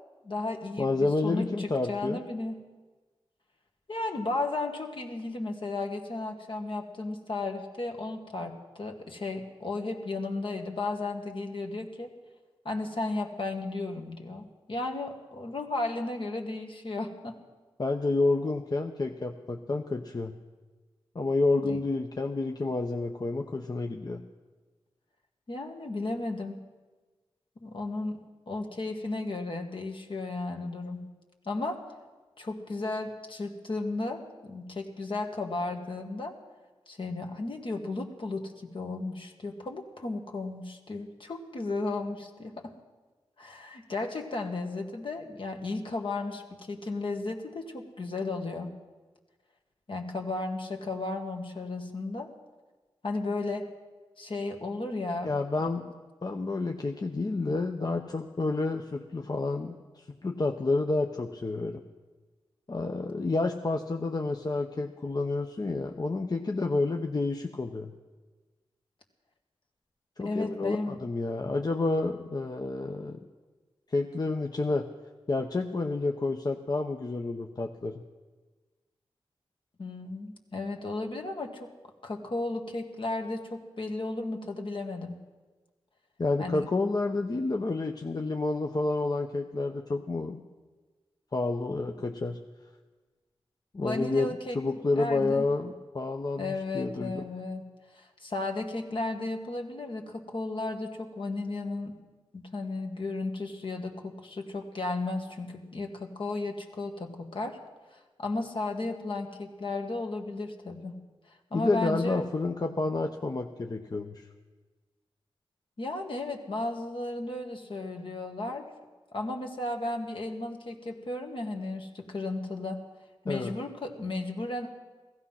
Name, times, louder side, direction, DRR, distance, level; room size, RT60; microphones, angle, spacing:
voice 1, 0.2-2.6 3.9-12.1 12.7-17.3 21.6-21.8 25.5-26.6 27.6-28.2 28.5-31.0 31.4-31.8 32.4-36.3 36.9-42.7 43.4-48.7 49.9-52.3 53.0-53.7 54.2-55.3 70.2-71.0 79.8-81.7 82.0-85.2 86.4-86.7 93.8-94.6 95.0-95.5 96.4-97.7 97.9-102.0 102.3-107.6 107.9-111.0 111.5-112.2 115.8-118.7 119.1-122.8 123.2-124.7, left 2 dB, 60° left, 3 dB, 1.9 m, -34 dB
voice 2, 0.8-2.2 17.8-20.3 21.1-24.2 55.2-55.9 56.2-61.8 62.7-67.9 70.2-73.2 73.9-74.9 75.3-78.0 86.2-90.4 91.3-92.4 93.7-97.3 111.5-114.2 123.3-123.5, left 3 dB, 45° left, 3 dB, 0.9 m, -29 dB
15.5 x 15.5 x 5.7 m, 1.3 s
cardioid pair, 60°, 10 cm